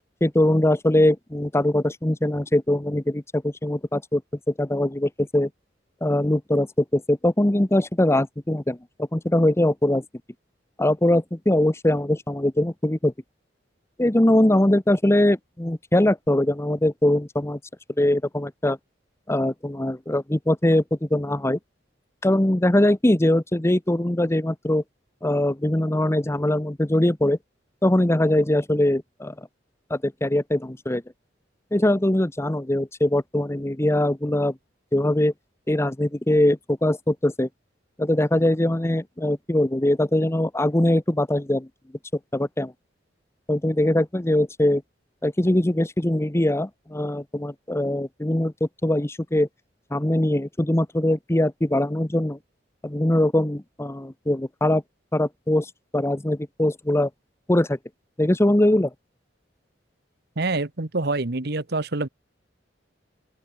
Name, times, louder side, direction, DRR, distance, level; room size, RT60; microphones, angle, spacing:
voice 1, 0.2-4.2 4.5-5.5 6.0-10.0 10.8-13.1 14.0-17.6 18.0-18.8 19.3-21.6 22.2-24.8 25.2-27.4 27.8-29.5 29.9-31.0 31.7-34.6 34.9-35.3 35.7-37.5 38.0-41.7 42.3-42.7 43.5-44.8 45.2-49.5 49.9-52.4 52.8-54.8 55.1-57.1 57.5-57.8 58.2-58.9, left 1 dB, 15° left, 0.9 m, -22 dB
voice 2, 60.4-62.1, right 3 dB, 65° right, 1.4 m, -26 dB
open air
head